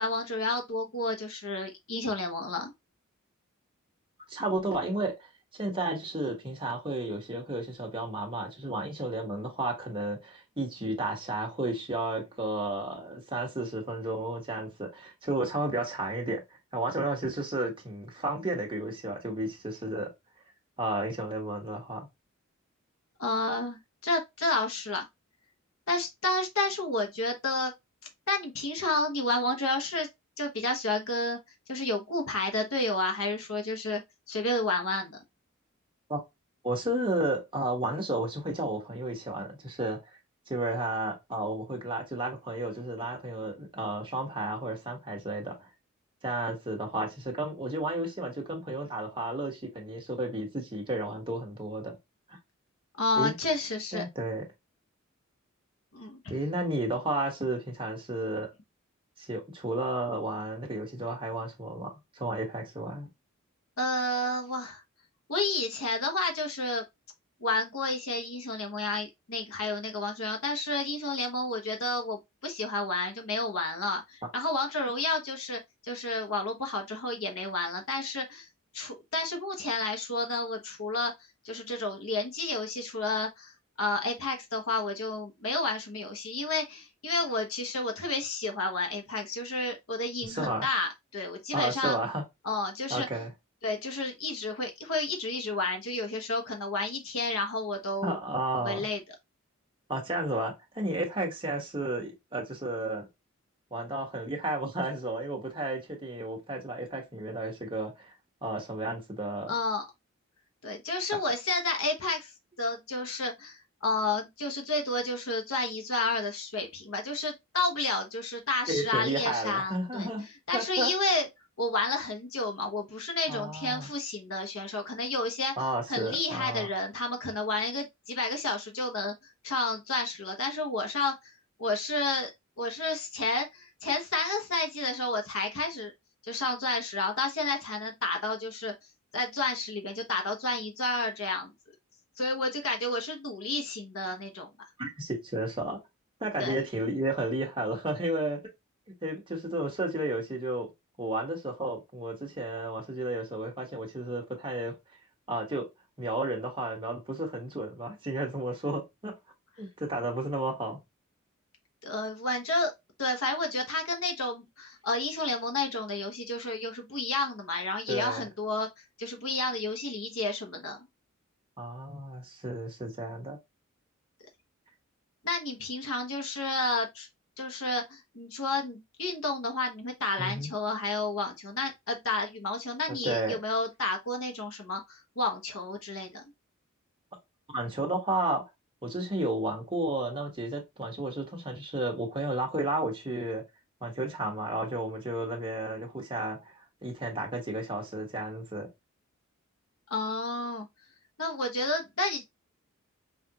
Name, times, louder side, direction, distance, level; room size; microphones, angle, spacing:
voice 1, 0.0-2.7 23.2-25.1 25.9-27.7 28.3-30.1 30.4-31.4 31.7-34.0 34.3-35.2 53.0-54.0 55.9-56.2 63.8-64.8 65.3-66.8 67.4-75.6 75.9-78.5 78.7-81.1 81.4-83.5 83.8-92.0 92.4-93.1 93.6-98.2 98.6-99.0 109.5-109.8 110.6-112.3 112.6-120.1 120.5-121.3 121.6-129.1 129.4-131.2 131.6-132.3 132.6-135.9 136.2-138.7 139.1-141.5 142.2-144.5 146.4-146.6 161.8-162.7 163.0-168.7 169.0-170.8 175.2-177.1 177.4-184.8 185.2-186.2 199.9-200.7 201.2-202.2, left 2 dB, 85° left, 1.1 m, -31 dB
voice 2, 4.3-5.1 5.5-16.4 16.7-20.1 20.8-22.1 36.1-36.2 36.6-40.0 40.5-45.7 46.2-52.0 52.3-52.4 53.2-53.3 53.9-54.5 56.3-58.5 59.2-63.1 90.2-90.7 91.5-92.2 92.9-93.3 98.0-98.9 99.9-103.1 103.7-108.1 108.4-109.5 118.7-120.3 120.5-120.9 123.3-123.9 125.6-126.7 144.8-145.8 146.2-148.4 149.0-150.7 151.0-154.7 155.3-155.7 156.0-159.1 159.6-160.8 167.9-168.3 171.6-173.4 180.2-180.5 183.0-183.4 187.5-188.4 188.8-193.4 193.8-196.5 196.8-198.7, right 1 dB, 25° right, 1.3 m, -32 dB
5.7 x 2.6 x 2.9 m
head